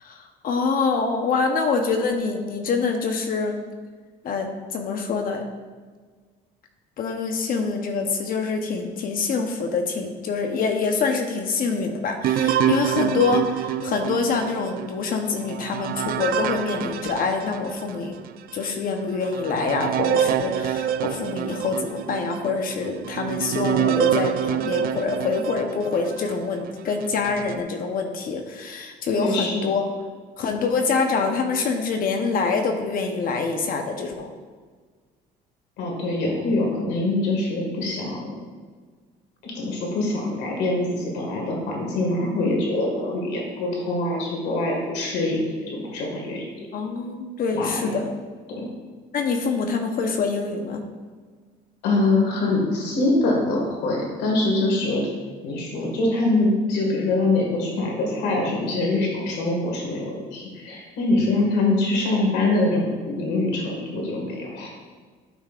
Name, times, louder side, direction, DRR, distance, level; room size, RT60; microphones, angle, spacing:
voice 1, 0.0-3.6 4.2-5.4 7.0-18.1 18.5-29.8 30.4-34.3 46.7-48.1 49.1-50.8, left 4 dB, 55° left, 4 dB, 0.9 m, -25 dB
sound 1, 12.2-18.0 18.5-18.6 19.2-26.4 27.0-27.6, right 9 dB, 60° right, 0.4 m, -26 dB
voice 2, 29.1-29.7 35.8-38.4 39.4-46.7 47.5-48.0 48.5-48.6 51.8-55.0 55.4-64.7, left 2 dB, 85° left, -1 dB, 1.9 m, -24 dB
12.0 x 5.4 x 2.5 m, 1.5 s
cardioid pair, 110°, 17 cm